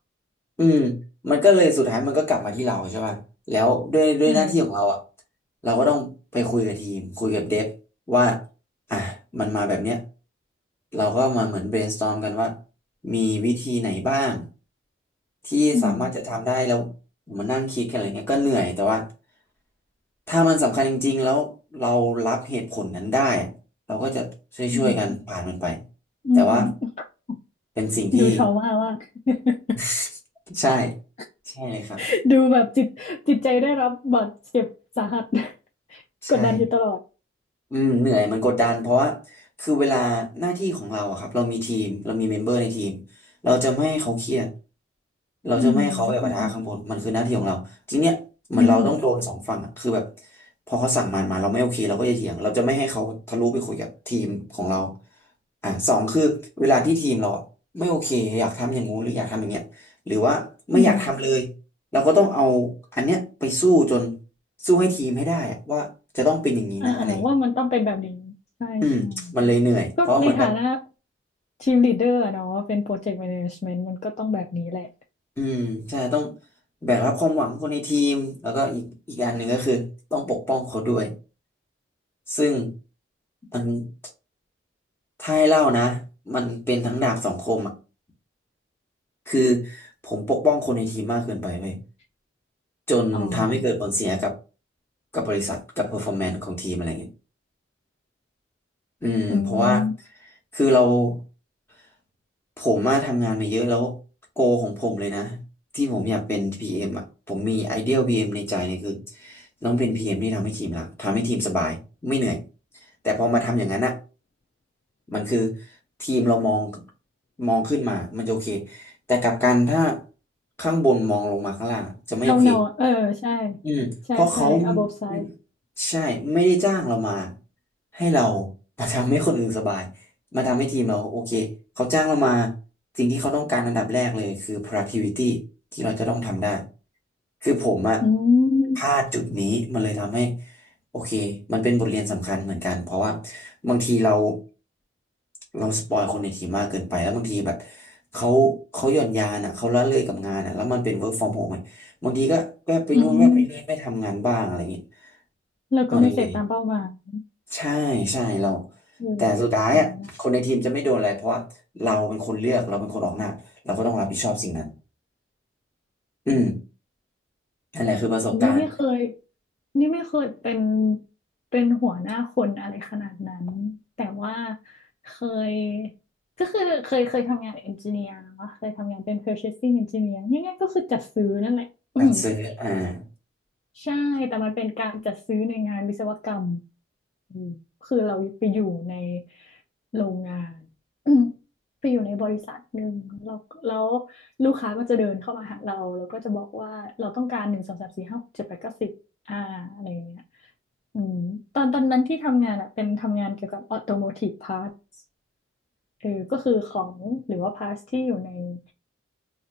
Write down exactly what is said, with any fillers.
อืมมันก็เลยสุดท้ายมันก็กลับมาที่เราใช่ป่ะแล้วด้วยด้วยหน้าที่ของเราอ่ะเราก็ต้องไปคุยกับทีมคุยกับเดฟว่าอ่ะมันมาแบบเนี้ยเราก็มาเหมือน brainstorm กันว่ามีวิธีไหนบ้างที่อืมสามารถจะทำได้แล้วมานั่งคิดกันอะไรเงี้ยก็เหนื่อยแต่ว่าถ้ามันสำคัญจริงๆแล้วเรารับเหตุผลนั้นได้เราก็จะอืช่วยๆกันมผ่านมันไปอืมแต่ว่าเป็นสิ่งที่ ดูทรมามาก ใช่ใช่เลยครับ ดูแบบจิตจิตใจได้รับบาดเจ็บสาหัสกใช่ดดันอยู่ตลอดอืมเหนื่อยมันกดดันเพราะว่าคือเวลาหน้าที่ของเราอะครับเรามีทีมเรามีเมมเบอร์ในทีมเราจะไม่ให้เขาเครียดเราจะอืมไม่ให้เขาไปอืมปะทะข้างบนมันคือหน้าที่ของเราทีเนี้ยเหมือนเราอืมต้องโดนสองฝั่งอะคือแบบพอเขาสั่งมันมาเราไม่โอเคเราก็จะเถียงเราจะไม่ให้เขาทะลุไปคุยกับทีมของเราอ่ะสองคือเวลาที่ทีมเราอะไม่โอเคอยากทำอย่างงู้นหรืออยากทำอย่างเงี้ยหรือว่าไม่อยากอืมทำเลย เราก็ต้องเอาอันเนี้ยไปสู้จนสู้ให้ทีมให้ได้อะว่าจะต้องเป็นอย่างนี้อ่าอ่านะอะไรอย่างเงี้ยว่ามันต้องเป็นแบบนี้ใช่อืมใช่มันเลยเหนื่อยเพก็ราะเหมือนแบบในฐานะทีมลีดเดอร์เนาะเป็นโปรเจกต์แมネจเมนต์มันก็ต้องแบบนี้แหละอืมใช่ต้องแบกรับความหวังคนในทีมแล้วก็อีกอีกอันหนึ่งก็คือต้องปกป้องเขาด้วยซึ่งมันถ้าให้เล่านะมันเป็นทั้งดาบสองคมอ่ะคือผมปกป้องคนในทีมมากเกินไปเว้ยจนอ๋อทำให้เกิดผลเสียกับกับบริษัทกับ performance ของทีมอะไรเงี้ย อืมอืเพราะว่ามคือเราผมมาทำงานมาเยอะแล้วโกของผมเลยนะที่ผมอยากเป็น พี เอ็ม อมอ่ะผมมีไอเดีย พี เอ็ม ในใจเนี่ยคือต้องเป็น พี เอ็ม ที่ทำให้ทีมรักทำให้ทีมสบายไม่เหนื่อยแต่พอมาทำอย่างนั้นอ่ะมันคือทีมเรามองมองขึ้นมามันจะโอเคแต่กลับกันถ้าข้างบนมองลงมาข้างล่างจะไม่โอเค เงาเงาเออใช่อืมเพใช่ใช่ ราะเขา above side ใช่ไม่ได้จ้างเรามาให้เรามาทำให้คนอื่นสบายมาทำให้ทีมเราโอเคเขาจ้างเรามาสิ่งที่เขาต้องการอันดับแรกเลยคือ productivity ที่เราจะต้องทำได้คือผมอะอืพลามดจุดนี้มันเลยทำให้โอเคมันเป็นบทเรียนสำคัญเหมือนกันเพราะว่าบางทีเราเราสปอยคนในทีมมากเกินไปแล้วบางทีแบบเขาเขาหย่อนยานอ่ะเขาละเลยกับงานอ่ะแล้วมันเป็น work from home บางทีก็แวบไปอืนู่นแวบไปนี่มไม่ทำงานบ้างอะไรอย่างเงี้ยแล้วก็มันเลยไม่เสร็จตามเป้าหมายใช่ใช่เราอืแต่สุดท้ายอ่ะมคนในทีมจะไม่โดนอะไรเพราะว่าเราเป็นคนเลือกเราเป็นคนออกหน้าเราก็ต้องรับผิดชอบสิ่งนั้นอืมนั่นแหละคือประสบนี่การณ์ไม่เคยนี่ไม่เคยเป็นเป็นหัวหน้าคนอะไรขนาดนั้นแต่ว่าเคยก็คือเคยเคยทำงานเอนจิเนียร์วะเคยทำงานเป็น purchasing engineer ง่ายๆก็คือจัดซื้อนั่นแหละอืมการซื้ออ่าใช่แต่มันเป็นการจัดซื้อในงานวิศวกรรมอืมคือเราไปอยู่ในโรงงานอืมไปอยู่ในบริษัทหนึ่งแล้วแล้วลูกค้าก็จะเดินเข้ามาหาเราแล้วก็จะบอกว่าเราต้องการหนึ่งสองสามสี่ห้าหกเจ็ดแปดเก้าสิบอ่าอะไรอย่างเงี้ยอืมตอนตอนนั้นที่ทำงานอะเป็นทำงานเกี่ยวกับ automotive parts เออก็คือของหรือว่า parts ที่อยู่ใน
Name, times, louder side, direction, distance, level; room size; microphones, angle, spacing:
voice 1, 0.6-1.0 1.2-3.2 3.5-5.0 5.6-7.7 8.1-8.4 8.9-10.0 10.9-12.6 13.0-14.4 15.4-16.9 17.3-19.1 20.3-23.5 23.9-24.3 24.5-25.8 26.4-26.7 27.8-28.4 29.8-30.1 30.5-30.9 31.6-32.0 36.2-36.5 37.7-39.2 39.6-43.0 43.4-44.5 45.4-47.6 47.9-48.2 48.5-50.1 50.7-54.9 55.6-57.4 57.7-59.6 60.1-61.5 61.9-64.2 64.6-65.9 66.1-67.2 68.8-69.1 69.3-70.5 75.4-76.3 76.8-81.1 82.3-82.7 83.5-83.9 85.2-87.7 89.3-91.8 92.9-94.3 95.1-97.1 99.0-99.8 100.5-101.2 102.6-103.9 104.4-105.4 105.7-112.4 113.0-114.0 115.1-115.5 116.0-116.8 117.4-120.0 120.6-122.5 123.6-124.8 125.1-125.3 125.8-127.3 127.9-128.5 128.8-129.9 130.3-131.5 131.8-132.5 133.0-135.4 135.7-136.6 137.4-138.0 138.8-140.3 140.9-144.4 145.5-147.9 148.1-154.8 155.9-156.4 157.5-158.6 159.2-159.9 160.2-161.4 161.7-163.4 163.6-164.7 166.3-166.6 167.7-168.6 182.0-183.0, left 1 dB, 15° left, 0.9 m, -23 dB
voice 2, 4.3-4.6 15.7-16.1 24.7-25.0 26.2-26.7 27.3-27.4 28.1-29.0 29.3-29.8 32.0-35.5 35.9-36.0 36.3-37.0 45.6-46.5 48.6-49.0 60.7-61.1 66.8-68.3 68.6-69.2 70.0-70.8 71.6-74.9 93.1-93.5 99.3-99.9 122.2-123.6 124.1-125.3 138.0-138.8 152.9-153.5 155.7-157.2 159.0-159.3 159.7-160.1 166.3-166.4 168.3-169.1 169.7-171.0 171.5-175.9 176.4-181.7 182.0-182.2 183.8-186.6 187.3-189.6 189.9-190.5 191.1-191.3 191.8-198.9 199.3-200.2 200.9-204.7 206.0-208.6, left 4 dB, 35° left, 0.3 m, -24 dB
2.8 x 2.4 x 4.2 m
head